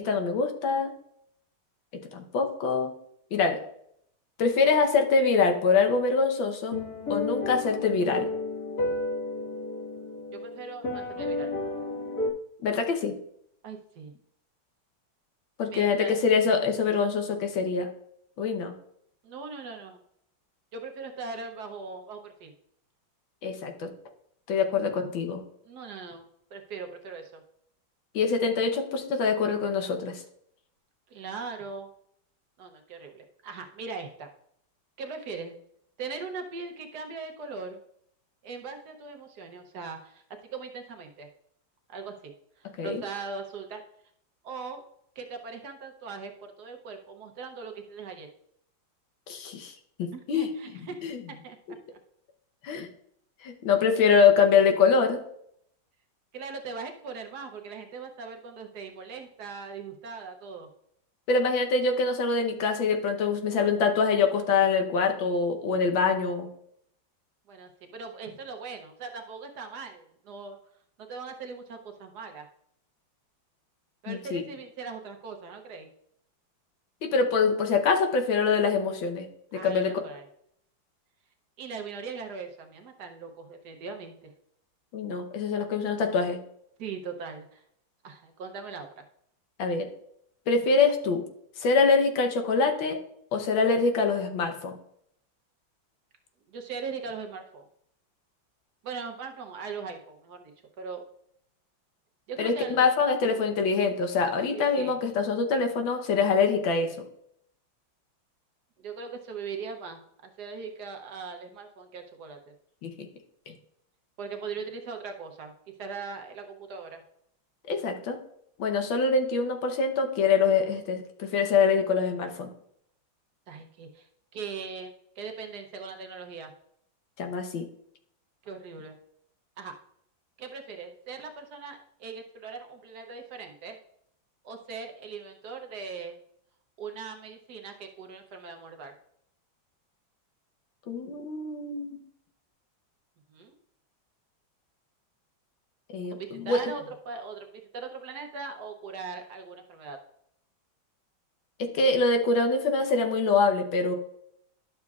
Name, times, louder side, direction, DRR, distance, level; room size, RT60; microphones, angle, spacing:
voice 1, 0.0-0.9 2.1-2.9 3.3-3.6 4.4-6.8 7.1-8.2 12.6-13.2 15.6-17.9 18.4-18.7 23.4-23.9 24.5-25.4 28.1-30.2 42.8-43.0 49.3-49.7 50.0-50.5 51.0-51.2 52.6-52.9 53.4-55.2 61.3-66.5 74.1-74.4 77.0-79.3 79.5-79.9 84.9-86.4 89.6-89.9 90.5-91.2 91.6-93.0 93.3-94.7 102.4-107.0 112.8-113.1 113.5-113.6 117.7-118.2 118.6-122.5 127.2-127.7 140.9-142.0 145.9-146.6 151.6-153.9, left 4 dB, 80° left, 5 dB, 1.7 m, -24 dB
sound 1, 6.7-12.3, left 2 dB, 50° left, 2.0 m, -32 dB
voice 2, 10.3-11.5 13.6-14.1 15.7-16.2 19.2-20.0 20.7-22.5 25.6-26.2 26.5-27.4 31.1-31.9 32.6-34.3 35.0-35.6 36.0-37.8 38.4-40.2 40.5-41.3 41.9-42.3 42.6-43.8 44.4-44.8 45.2-48.3 50.1-51.0 51.3-51.6 51.9-52.0 56.3-60.7 67.5-70.6 71.0-72.5 74.0-75.9 79.5-80.2 81.6-84.3 86.8-87.6 88.0-89.0 96.5-97.7 98.8-100.5 100.8-101.0 102.3-102.9 104.5-104.9 108.8-112.4 114.2-115.5 115.8-117.0 123.5-126.5 128.4-129.0 129.6-129.7 130.4-133.8 134.4-136.2 136.8-138.9 143.3-143.6 146.2-147.5 147.7-150.0, right 5 dB, 65° right, 4 dB, 1.2 m, -40 dB
11.5 x 6.6 x 2.4 m, 0.70 s
omnidirectional pair, 2.1 m